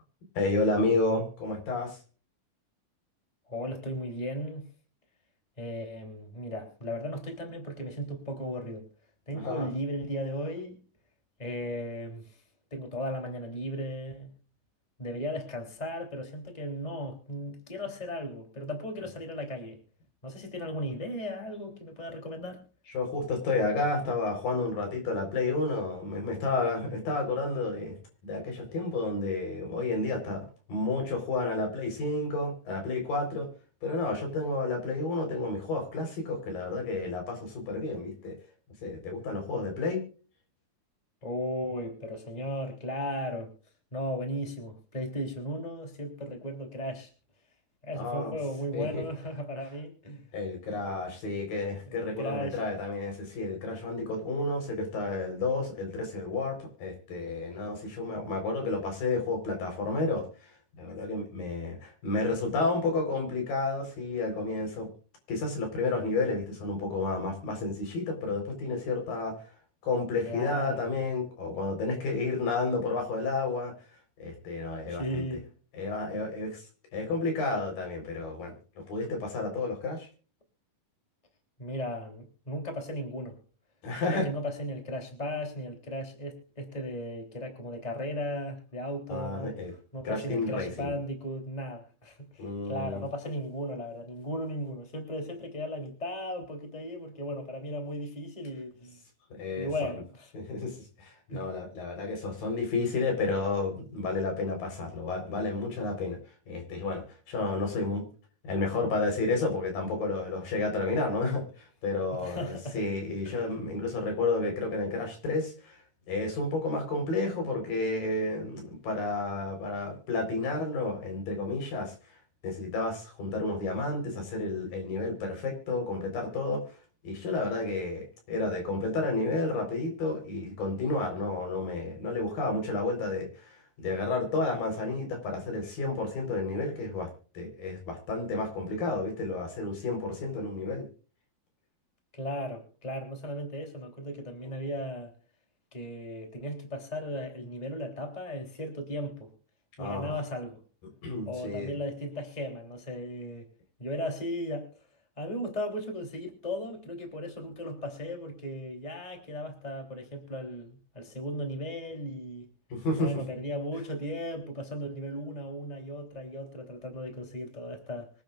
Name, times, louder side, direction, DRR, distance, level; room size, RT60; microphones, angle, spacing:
voice 1, 0.4-2.0 9.3-9.7 22.9-28.0 28.2-33.5 33.8-38.4 38.8-40.0 48.0-48.3 48.7-49.1 50.3-60.5 60.8-64.9 65.3-69.5 69.8-73.7 74.2-75.3 75.7-76.7 76.9-80.1 83.8-84.3 89.1-89.7 90.0-90.9 92.4-93.0 99.4-100.0 100.3-106.2 106.5-108.1 108.4-115.8 116.1-122.2 122.4-126.8 127.0-137.1 137.3-140.9 149.8-150.1 151.0-151.7 162.7-163.2, left 3 dB, 80° left, 4 dB, 6.0 m, -31 dB
voice 2, 3.5-4.6 5.6-8.8 9.3-10.8 11.4-12.4 12.7-14.3 15.0-19.8 20.2-22.6 41.2-43.5 43.9-47.1 47.8-50.2 51.8-52.6 70.2-71.0 74.9-75.5 81.6-83.4 84.1-89.6 89.9-99.0 99.5-100.3 101.3-101.5 112.1-112.8 113.2-113.5 142.1-145.1 145.7-149.3 149.8-150.6 151.3-153.5 153.8-154.7 155.2-162.5 163.0-168.1, equal, 10° left, 4 dB, 3.1 m, -36 dB
25.0 x 10.0 x 2.5 m, 0.38 s
omnidirectional pair, 4.0 m